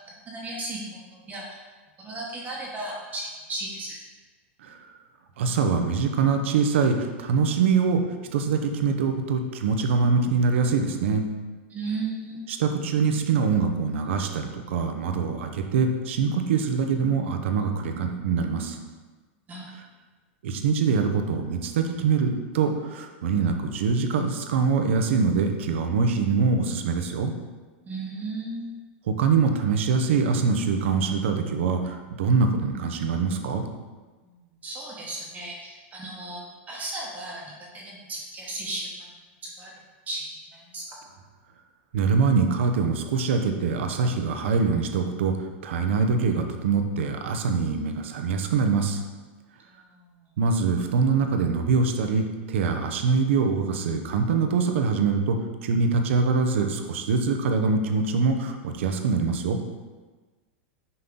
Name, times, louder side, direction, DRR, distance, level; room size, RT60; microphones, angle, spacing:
voice 1, 0.3-1.4 2.0-4.0 11.7-12.4 19.5-19.7 27.8-28.7 34.2-36.4 36.7-38.9 39.4-39.7 40.1-40.2 40.5-41.0 49.7-50.3, right 2 dB, 25° right, -3 dB, 1.3 m, -35 dB
voice 2, 5.4-8.0 8.3-11.2 12.5-18.8 20.4-27.3 29.1-33.7 41.9-49.0 50.4-59.6, right 5 dB, 75° right, 5 dB, 0.8 m, -24 dB
6.0 x 5.4 x 3.8 m, 1.3 s
hypercardioid pair, 125°, 7 cm